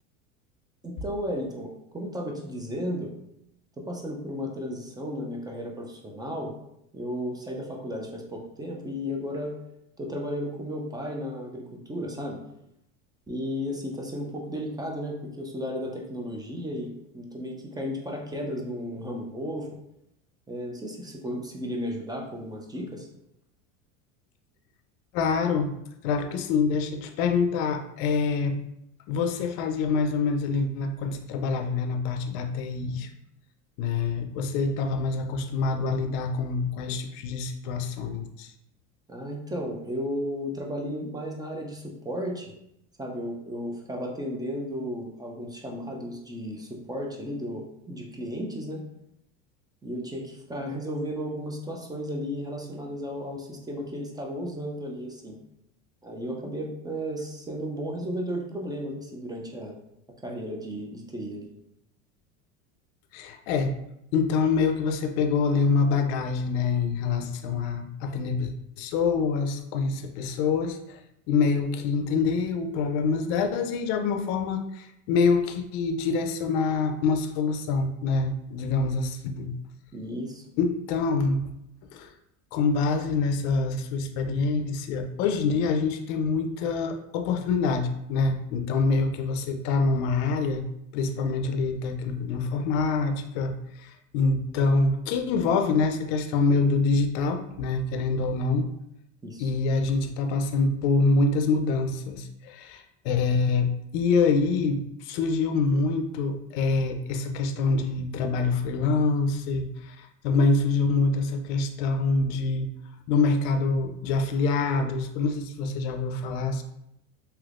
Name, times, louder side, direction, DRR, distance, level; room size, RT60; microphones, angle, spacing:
voice 1, 0.8-3.1 3.8-6.5 6.9-9.6 10.0-12.4 13.3-19.7 20.5-23.1 39.1-42.5 43.0-48.8 49.8-55.4 56.0-59.8 60.2-61.5 79.9-80.5 99.2-99.5, equal, 10° right, 0 dB, 0.4 m, -34 dB
voice 2, 25.1-25.7 26.0-28.6 29.1-33.1 33.8-38.5 63.1-63.8 64.1-71.0 71.3-79.5 80.6-81.4 81.9-82.1 82.5-90.6 90.9-98.7 99.4-112.7 113.1-116.6, left 4 dB, 60° left, 7 dB, 0.5 m, -26 dB
3.2 x 2.8 x 2.4 m, 0.79 s
supercardioid pair, 100°, 40 cm